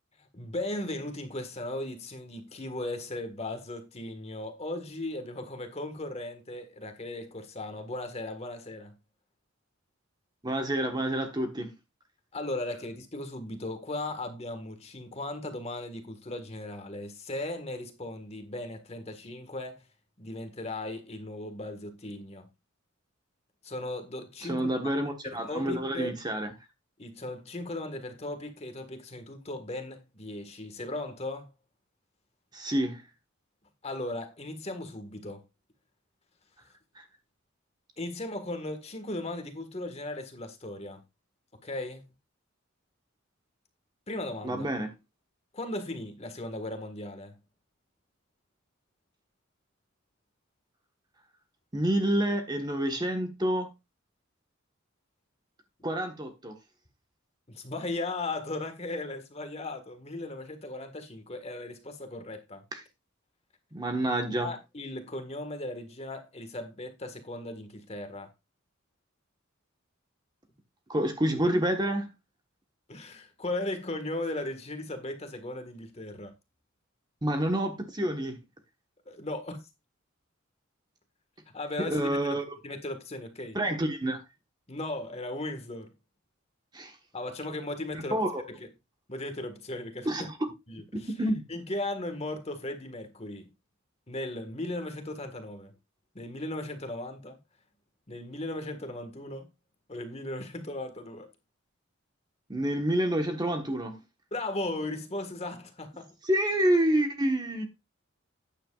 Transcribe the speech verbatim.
Benvenuti in questa nuova edizione di Chi vuole essere Bazzottigno. Oggi abbiamo come concorrente Rachele del Corsano. Buonasera, buonasera. Buonasera, buonasera a tutti. Allora, Rachele, ti spiego subito. Qua abbiamo cinquanta domande di cultura generale. Se ne rispondi bene a trentacinque, diventerai il nuovo Bazzottigno. Sono Sono cinque davvero domande per emozionato, non vedo l'ora di topic. iniziare. i- Sono cinque domande per topic e i topic sono in tutto ben dieci. Sei pronto? Sì, Allora, iniziamo subito. Iniziamo con cinque domande di cultura generale sulla storia, ok? Prima va domanda. bene. Quando finì la seconda guerra mondiale? millenovecentoquarantotto. Sbagliato, Rachele, sbagliato. millenovecentoquarantacinque era la risposta corretta. Mannaggia. Ma il cognome della regina Elisabetta seconda d'Inghilterra. Co- scusi, puoi ripetere? Qual era il cognome della regina Elisabetta seconda d'Inghilterra? Ma non ho opzioni. No. Vabbè, adesso ti metto, Eh, ti metto le opzioni, ok? Franklin. No, era Windsor. Ah, facciamo che mo ti metto Per le opzioni poco. perché... Mo ti metto le opzioni perché altrimenti è difficile. In che anno è morto Freddie Mercury? Nel millenovecentottantanove? Nel millenovecentonovanta? Nel millenovecentonovantuno? O nel millenovecentonovantadue? Nel millenovecentonovantuno. Bravo, risposta esatta! Sì!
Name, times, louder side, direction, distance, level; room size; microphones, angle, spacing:
voice 1, 0.3-8.9 12.3-19.8 20.2-22.5 23.6-24.7 25.0-26.2 27.0-31.5 33.8-35.4 38.0-41.0 41.6-42.1 44.1-44.7 45.5-47.3 57.5-62.6 64.4-68.3 72.9-76.3 79.1-79.6 81.5-83.6 84.7-85.9 87.1-88.2 88.5-88.7 89.1-90.3 90.7-90.8 91.5-93.5 94.1-95.7 96.1-97.4 98.1-99.5 99.9-101.3 104.3-106.1, left 2 dB, 30° left, 1.6 m, -37 dB
voice 2, 10.4-11.8 24.4-26.5 32.5-33.0 37.0-37.1 44.4-45.0 51.7-53.7 55.8-56.5 62.7-62.8 63.7-64.5 70.9-72.1 77.2-78.4 81.8-82.4 83.5-84.2 86.7-86.9 87.9-88.4 90.0-90.2 91.2-91.4 102.5-104.0 106.2-107.7, right 1 dB, 20° right, 1.3 m, -28 dB
13.0 x 9.2 x 2.4 m
head